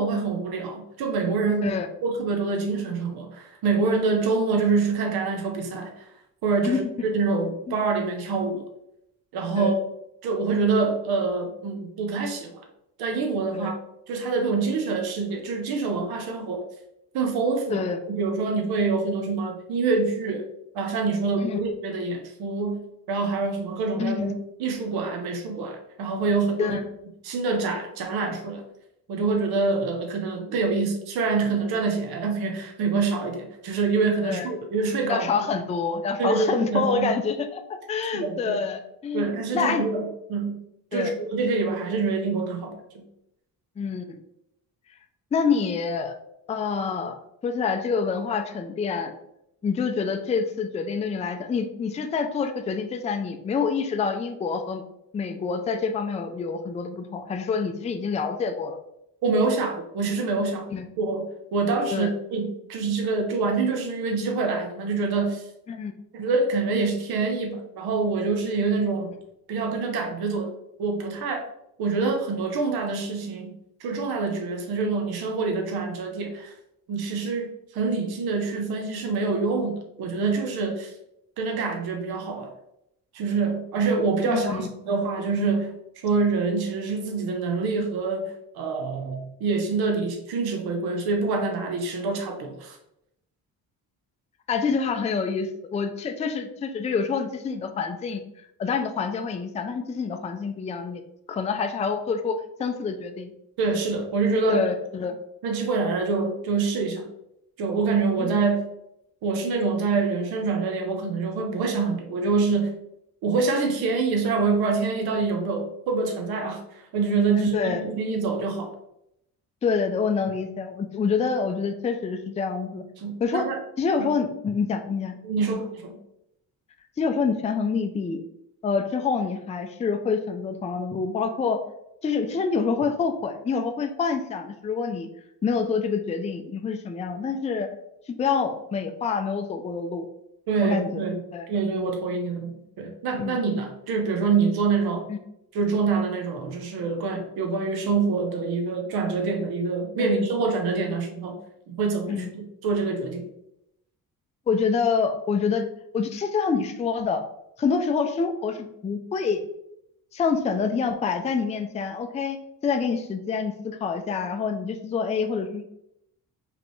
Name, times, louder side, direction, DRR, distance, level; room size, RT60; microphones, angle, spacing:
voice 1, 0.0-1.7 2.0-6.1 6.4-8.6 9.3-9.7 10.2-12.5 13.0-13.7 14.1-16.6 17.1-20.5 20.7-26.8 27.2-28.6 29.1-35.3 36.2-37.1 38.1-38.6 39.1-40.6 40.9-43.0 59.2-60.7 61.0-65.5 66.1-69.2 69.5-70.5 70.8-71.5 71.8-73.5 73.8-76.5 76.9-80.9 81.4-82.5 83.1-85.7 86.0-92.8 103.6-104.7 105.4-107.1 107.6-108.7 109.2-112.8 113.2-118.7 123.0-123.6 124.0-124.1 125.2-125.9 140.5-145.1 145.5-151.4 151.7-153.3, right 4 dB, 85° right, 3 dB, 0.8 m, -26 dB
voice 2, 24.0-24.3 26.6-26.8 34.2-34.5 35.1-37.6 37.9-39.9 40.9-41.1 43.8-44.0 45.3-46.1 46.5-47.2 47.4-49.1 49.6-54.8 55.1-58.8 60.7-60.8 61.9-62.1 65.7-65.9 84.2-84.7 94.5-98.2 98.6-101.0 101.3-103.3 104.5-105.1 108.2-108.4 117.3-117.8 119.6-122.8 123.2-123.5 123.8-125.1 125.5-125.6 127.0-128.2 128.6-131.6 132.0-135.1 135.4-137.7 138.1-140.1 140.6-141.0 141.3-141.5 141.7-141.9 143.2-143.4 145.1-145.2 150.0-150.3 152.1-152.3 154.5-155.6 155.9-157.2 157.6-159.4 160.1-162.4 162.6-165.6, left 5 dB, 20° left, 6 dB, 0.3 m, -27 dB
5.0 x 3.3 x 3.1 m, 0.80 s
cardioid pair, 135°, 36 cm